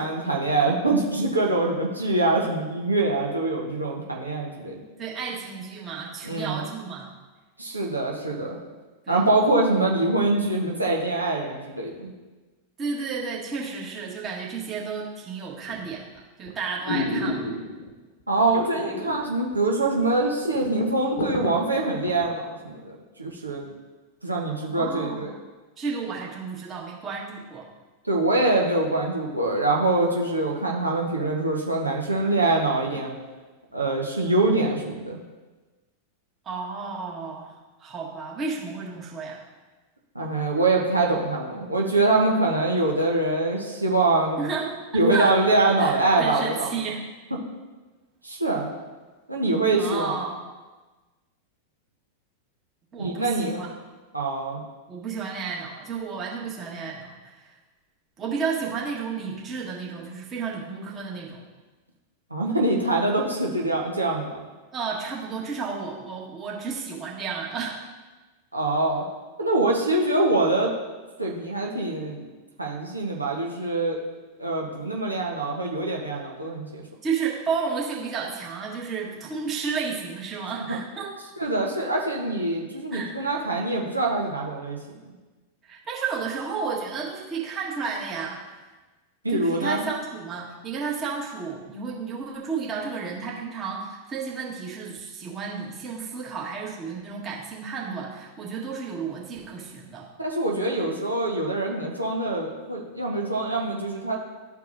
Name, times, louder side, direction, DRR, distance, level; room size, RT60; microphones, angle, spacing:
voice 1, 0.0-4.8 6.2-6.6 7.6-8.6 9.1-12.1 18.3-23.7 24.2-25.3 28.1-33.1 33.7-35.2 40.1-44.5 44.9-46.7 48.2-48.7 49.3-50.1 53.0-53.6 54.1-54.6 62.3-64.4 68.5-69.0 69.4-70.7 71.2-72.3 72.6-74.0 74.4-76.8 80.7-80.8 81.4-84.8 89.2-89.8 100.2-104.3, right 2 dB, 85° right, -2 dB, 0.9 m, -24 dB
voice 2, 5.0-7.1 9.0-9.3 12.8-16.1 16.4-17.5 24.5-25.3 25.8-27.7 36.4-39.4 44.4-45.4 45.8-47.0 49.8-50.3 52.9-53.7 54.9-57.6 58.2-61.4 64.7-67.8 77.0-81.1 82.9-83.1 85.6-88.4 89.3-100.1, right 5 dB, 25° right, -4 dB, 1.6 m, -32 dB
yet more stomach sounds, 15.7-16.0 16.5-16.6 16.9-17.9 18.5-19.2 19.5-19.6 20.1-20.2 20.4-22.3 22.8-22.9, left 2 dB, 55° left, 0.9 m, -30 dB
12.5 x 4.6 x 2.7 m, 1.2 s
figure-of-eight pair, 90°, 0 cm